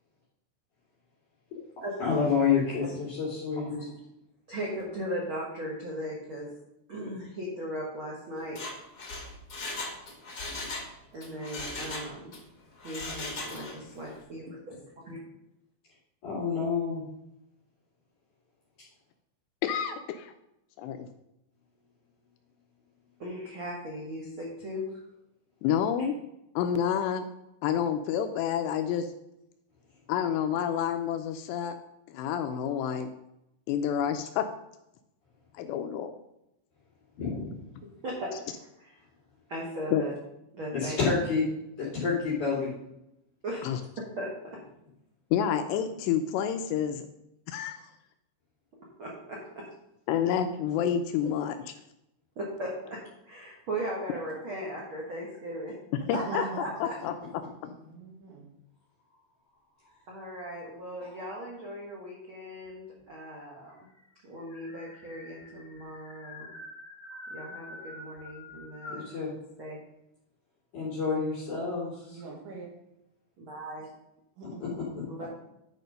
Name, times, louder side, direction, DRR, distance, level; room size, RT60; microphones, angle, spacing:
voice 1, 1.8-3.7 16.2-17.0 37.2-37.6 40.7-41.4 41.8-42.7 68.9-69.3 70.7-72.2 74.4-75.3, left 5 dB, 50° left, -8 dB, 4.0 m, -29 dB
voice 2, 4.5-6.5 6.9-8.6 11.1-12.3 12.8-14.8 15.1-15.2 23.2-25.0 38.0-38.4 39.5-40.1 40.5-40.9 43.4-43.8 44.2-44.6 49.0-49.6 51.2-51.3 52.3-55.8 56.1-56.9 60.1-63.8 64.2-66.5 67.3-69.1 69.6-69.8 73.4-73.9 75.1-75.3, equal, 70° right, -3 dB, 1.2 m, -37 dB
Mechanisms, 8.4-10.9 11.2-12.4 12.8-13.9 14.2-14.3, left 2 dB, 65° left, 0.9 m, -38 dB
voice 3, 19.6-20.3 20.8-21.1 25.6-26.2 26.6-27.3 27.6-29.1 30.1-31.8 32.1-33.1 33.7-34.5 35.5-36.2 39.9-40.0 43.6-43.8 45.3-47.1 47.5-47.9 50.1-51.7 55.9-56.4 56.8-57.1, left 9 dB, 80° left, 7 dB, 2.6 m, -29 dB
voice 4, 55.9-56.6 57.8-58.5 72.1-72.7 74.4-74.6, right 5 dB, 85° right, -1 dB, 4.5 m, -42 dB
sound 1, 59.0-60.5 61.0-61.6 62.6-62.7 63.0-63.1 63.4-69.1, left 2 dB, 20° left, 3.2 m, -47 dB
11.0 x 5.0 x 5.3 m, 0.85 s
omnidirectional pair, 5.2 m